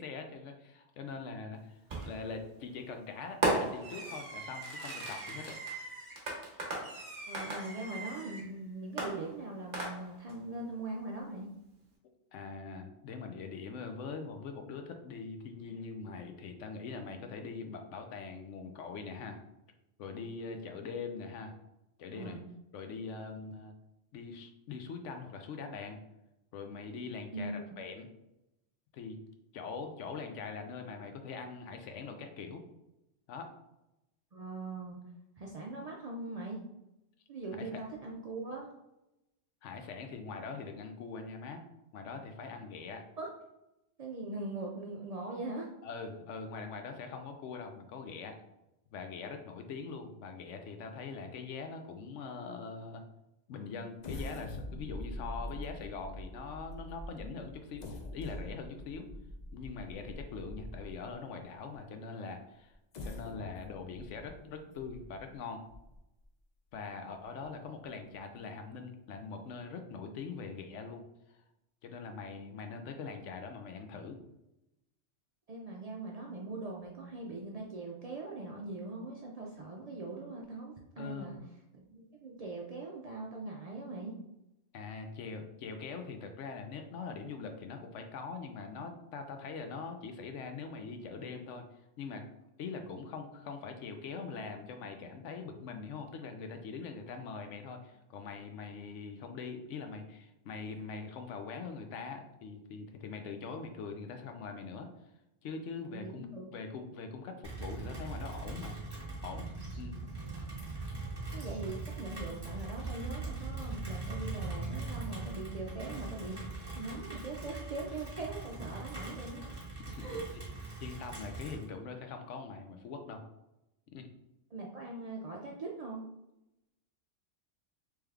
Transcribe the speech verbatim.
xe, cho nên là là là chị chỉ cần trả tiền trước thôi là xong, chứ không cần đọc gì hết rồi. Còn cái hồi đó những cái địa điểm nào là tham nên tham quan ngoài đó vậy? À, để mà địa điểm với một với một đứa thích đi thiên nhiên như mày thì tao nghĩ là mày có thể đi bảo, bảo tàng Nguồn Cội nè ha, rồi đi chợ đêm nè ha, chợ đêm này, rồi đi um, đi đi suối Tranh hoặc là suối Đá Bàn, rồi mày đi làng chài Rạch Vẹm. Thì chỗ chỗ làng chài là nơi mà mày có thể ăn hải sản rồi các kiểu đó. Ờ, hải sản nó mắc không mày? Ví dụ Hải như tao sản thích ăn cua á. hải sản thì ngoài đó thì đừng ăn cua nha má, ngoài đó thì phải ăn ghẹ. Ơ, cái gì ngừng ngột ngộ vậy hả? ừ ừ ngoài ngoài đó sẽ không có cua đâu mà có ghẹ, và ghẹ rất nổi tiếng luôn. Và ghẹ thì tao thấy là cái giá nó cũng ờ, bình dân, cái giá là s- ví dụ như so với giá Sài Gòn thì nó nó nó có nhỉnh hơn chút xíu, ý là rẻ hơn chút xíu, nhưng mà ghẹ thì chất lượng nha, tại vì ở ở ngoài đảo mà, cho nên là cho nên là đồ biển sẽ rất rất tươi và rất ngon. Và ở, ở đó là có một cái làng chài tên là Hàm Ninh, là một nơi rất nổi tiếng về ghẹ luôn, cho nên là mày mày nên tới cái làng chài đó mà mày ăn thử. Ê mà ra ngoài đó mày mua đồ mày có hay bị người ta chèo kéo này nọ nhiều không? Á, sao tao sợ mấy cái vụ đó mà tao không thích ai mà ờ, chèo kéo tao tao ngại á mày. À, chèo chèo kéo thì thực ra là nếu nó là điểm du lịch thì nó cũng phải có, nhưng mà nó tao tao thấy là nó chỉ xảy ra nếu mày đi chợ đêm thôi. Nhưng mà ý là cũng không không phải chèo kéo mà làm cho mày cảm thấy bực mình, hiểu không? Tức là người ta chỉ đứng ra người ta mời mày thôi, còn mày mày không đi, ý là mày mày mày không vào quán của người ta thì thì thì, thì mày từ chối, mày cười thì người ta sẽ không mời mày nữa. Chứ chứ về Ừ, cung thường về cung về cung cách phục vụ thì nó thấy ngoài nó ổn mà. Ổn. Ừ. như vậy thì chấp nhận được, tại hồi đó tao nhớ tao có một lần tao đi Đà Lạt nó xong rồi tao bị chèo kéo mà tao bị nắm kéo kéo kéo kéo kéo tao sợ nó hẳn luôn. Yên tâm là cái hiện tượng đó sẽ không có ngoài ngoài Phú Quốc đâu. Ừ. Mày có ăn ờ, gỏi cá trích không?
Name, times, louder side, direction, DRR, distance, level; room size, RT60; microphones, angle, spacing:
voice 1, 0.0-5.6 12.3-19.4 20.0-21.5 22.0-22.4 22.7-23.7 24.1-26.0 26.5-28.1 28.9-29.2 29.5-32.6 33.3-33.5 37.6-37.8 39.6-41.6 41.9-43.1 45.8-48.4 48.9-53.0 53.5-59.1 59.5-62.7 63.0-65.6 66.7-71.0 71.3-71.4 71.8-74.2 81.0-81.4 84.7-91.6 92.0-92.2 92.6-104.9 105.4-108.8 109.2-109.5 109.8-110.0 119.7-120.4 120.8-123.2 123.9-124.1, left 4 dB, 80° left, 5 dB, 0.9 m, -43 dB
Fireworks, 1.9-2.3 3.4-8.5 9.0-10.3, right 2 dB, 45° right, 1.1 m, -37 dB
voice 2, 7.3-11.5 22.1-22.4 27.3-27.8 34.3-35.0 35.4-36.6 37.3-38.7 43.2-43.3 44.0-45.7 75.5-81.4 81.7-84.1 105.9-106.5 110.2-110.4 111.3-119.4 120.0-120.3 124.5-126.0, right 2 dB, 70° right, -1 dB, 0.3 m, -41 dB
sound 1, 54.0-61.1 61.7-61.8 62.7-66.2 66.7-66.8 67.2-67.4, left 1 dB, 55° left, 0.5 m, -44 dB
Rain, 107.4-121.6, right 3 dB, 20° right, 1.0 m, -41 dB
3.5 x 3.2 x 3.3 m, 0.90 s
omnidirectional pair, 1.2 m